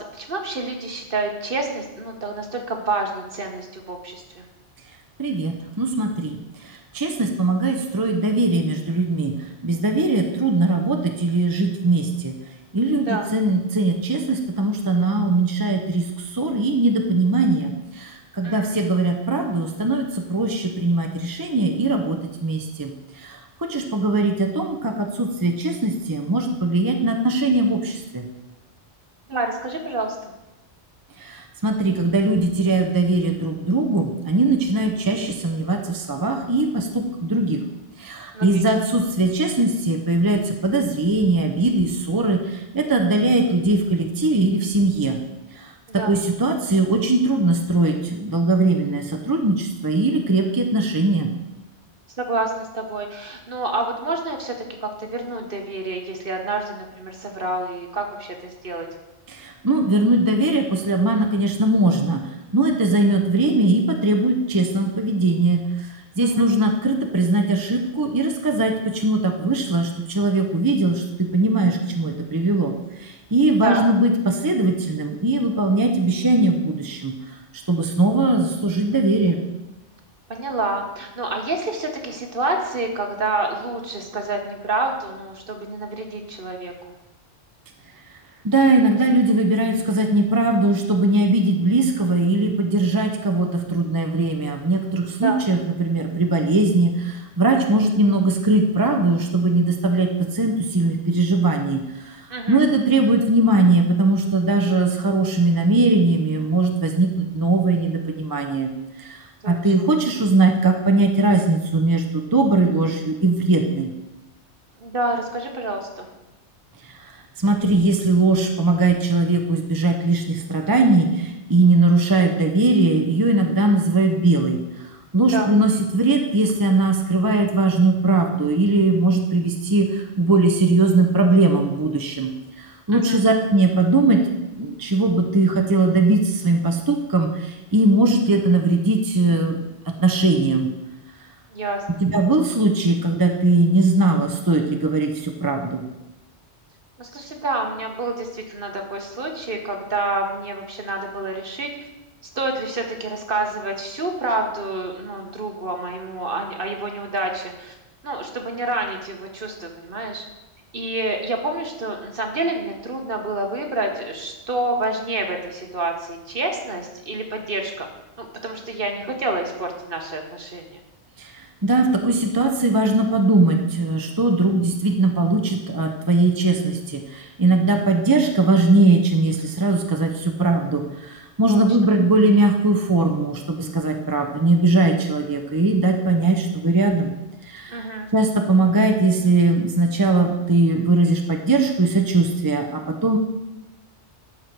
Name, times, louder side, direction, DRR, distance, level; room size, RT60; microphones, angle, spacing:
voice 1, 0.0-4.4 13.0-13.3 18.4-18.8 29.3-30.3 38.3-38.9 45.9-46.2 52.2-58.9 66.2-66.5 73.6-73.8 80.3-86.7 95.2-95.4 102.3-102.7 109.4-109.6 114.8-116.1 125.3-125.5 132.9-133.2 141.5-141.8 147.0-151.7 152.3-157.7 158.0-160.2 160.7-167.9 168.2-170.8 181.5-181.6 187.7-188.1, right 2 dB, 50° right, 3 dB, 1.5 m, -28 dB
voice 2, 5.2-6.4 6.6-9.3 9.6-12.3 12.7-22.9 23.2-28.2 31.2-37.6 38.0-45.2 45.6-51.3 59.3-62.2 62.5-65.6 66.2-72.7 73.0-77.1 77.7-79.4 88.4-102.1 102.5-108.7 109.0-109.2 109.5-113.9 117.4-124.6 125.1-132.3 132.6-134.2 134.5-140.7 142.0-145.8 171.2-187.1 187.5-187.9 188.1-193.2, right 2 dB, 20° right, 4 dB, 0.7 m, -20 dB
13.0 x 5.0 x 6.1 m, 0.99 s
omnidirectional pair, 1.2 m